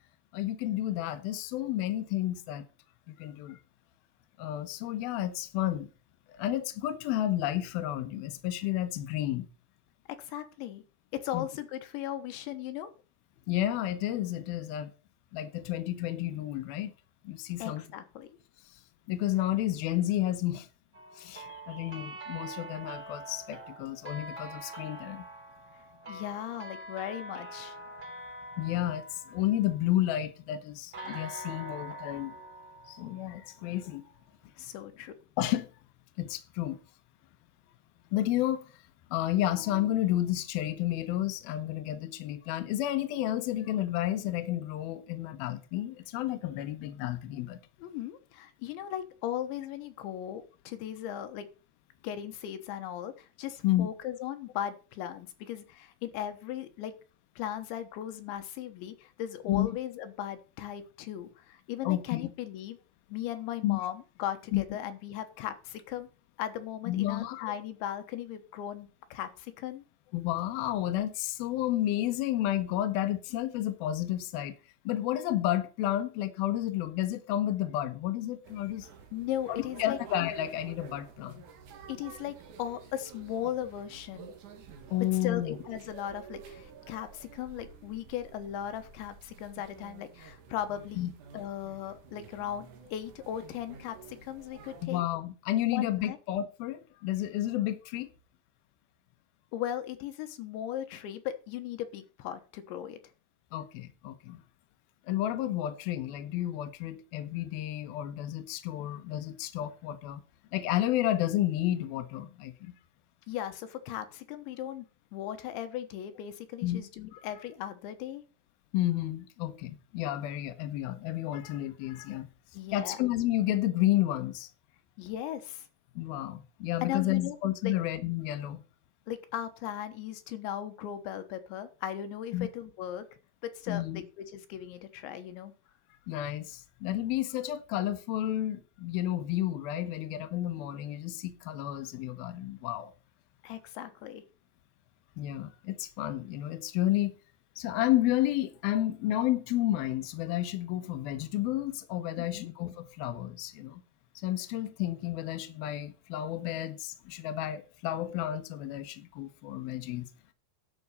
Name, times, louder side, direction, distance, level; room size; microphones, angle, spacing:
voice 1, 0.3-2.6 3.1-3.6 4.4-5.9 6.3-9.5 11.3-11.5 13.5-14.9 15.3-16.9 17.2-17.8 19.1-20.7 21.2-25.3 28.6-32.4 32.9-34.1 35.4-35.7 36.2-36.8 38.1-38.7 39.1-47.6 53.6-53.9 59.5-59.7 61.8-62.3 63.6-63.8 64.5-64.6 66.9-67.4 70.1-74.6 74.9-78.9 79.5-81.4 84.9-85.6 91.0-91.1 94.8-98.1 103.5-104.4 105.1-110.2 110.5-112.8 116.6-116.8 117.1-117.2 118.7-122.3 122.7-124.5 126.0-128.6 132.3-132.5 133.7-134.0 136.1-142.9 145.2-147.1 147.6-153.8 154.2-160.1, left 13 dB, 70° left, 2.6 m, -31 dB
voice 2, 10.2-10.8 11.1-12.9 17.6-18.3 26.1-27.8 34.6-35.1 47.8-51.5 52.0-56.9 57.4-62.8 63.1-66.1 66.4-69.8 79.1-80.0 81.9-84.3 85.2-95.0 95.7-96.2 99.5-103.0 113.3-114.9 115.1-118.2 122.5-123.0 125.0-125.7 126.8-127.4 127.6-127.7 129.1-133.1 133.4-135.5 143.4-144.2 152.2-152.5, left 11 dB, 85° left, 3.5 m, -37 dB
sound 1, 20.9-30.2 30.9-33.8, right 2 dB, 15° right, 3.4 m, -45 dB
sound 2, 78.4-94.9, right 6 dB, 60° right, 2.4 m, -50 dB
11.5 x 6.0 x 6.8 m
omnidirectional pair, 5.1 m